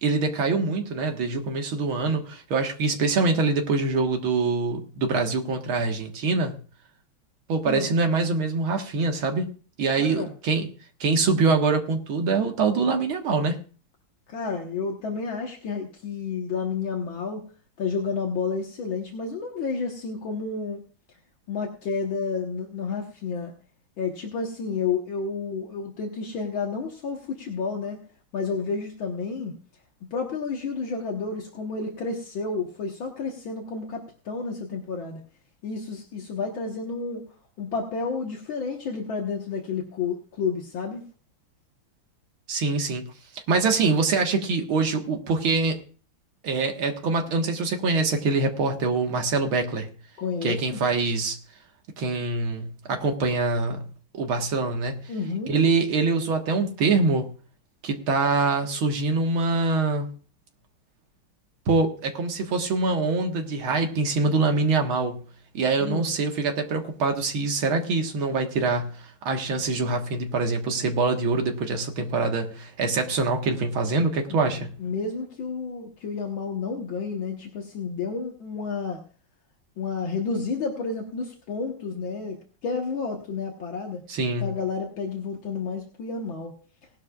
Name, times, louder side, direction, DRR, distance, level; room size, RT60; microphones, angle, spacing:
voice 1, 0.0-6.6 7.5-9.5 9.8-10.7 11.0-13.6 42.5-43.1 43.3-45.8 46.4-49.9 50.4-51.4 52.0-53.8 54.1-55.0 55.5-57.3 57.8-60.1 61.7-65.2 65.5-74.7 84.1-84.5, right 3 dB, 75° right, 4 dB, 2.4 m, -24 dB
voice 2, 10.0-10.3 14.3-17.4 17.8-20.8 21.5-23.5 24.0-28.0 28.3-29.5 30.1-35.2 35.6-37.2 37.6-41.1 50.2-50.8 55.1-55.5 65.8-66.1 74.3-79.0 79.8-84.0 84.4-86.5, left 5 dB, 65° left, 1 dB, 2.1 m, -30 dB
18.5 x 12.0 x 2.4 m, 0.39 s
omnidirectional pair, 2.3 m